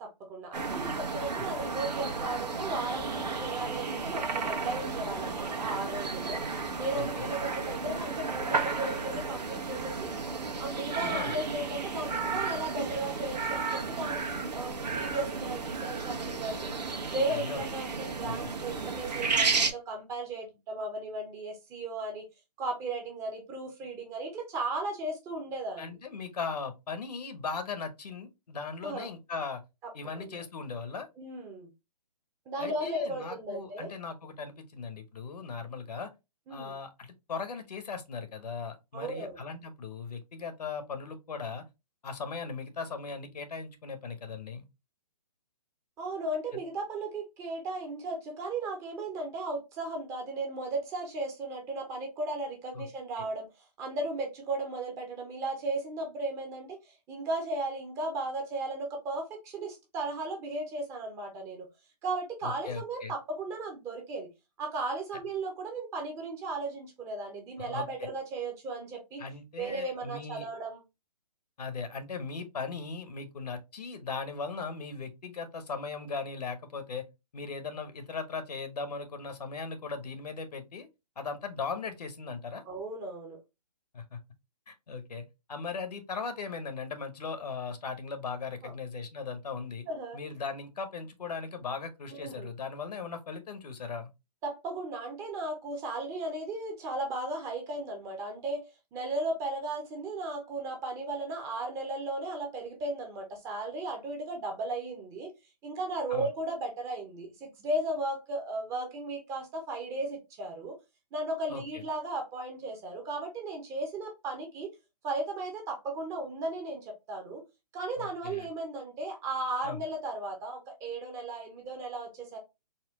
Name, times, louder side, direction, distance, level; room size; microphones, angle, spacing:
voice 1, 0.0-6.4 6.8-10.1 10.6-16.7 17.1-22.3 22.6-26.0 28.8-29.1 30.1-30.4 31.2-31.7 32.5-33.9 36.5-36.7 38.9-39.4 46.0-61.7 62.0-64.3 64.6-69.2 69.6-70.8 82.7-83.4 88.6-88.7 89.9-90.2 92.1-92.5 94.4-105.3 105.6-110.8 111.1-114.7 115.0-117.4 117.7-122.4, right 2 dB, 15° right, 0.6 m, -35 dB
sound 1, 0.5-19.7, right 4 dB, 80° right, 1.0 m, -33 dB
voice 2, 6.9-7.3 11.0-11.3 17.3-17.6 18.2-18.3 25.8-29.6 29.9-31.1 32.6-36.1 36.5-41.6 42.0-44.6 46.5-46.6 52.7-52.8 62.4-63.1 67.7-67.9 69.2-70.5 71.6-77.0 77.3-80.9 81.2-82.6 83.9-84.2 84.7-89.8 90.1-94.1 106.1-106.3 111.5-111.8 118.0-118.5 119.6-119.8, left 5 dB, 75° left, 1.0 m, -38 dB
4.2 x 2.1 x 3.6 m
hypercardioid pair, 150°, 21 cm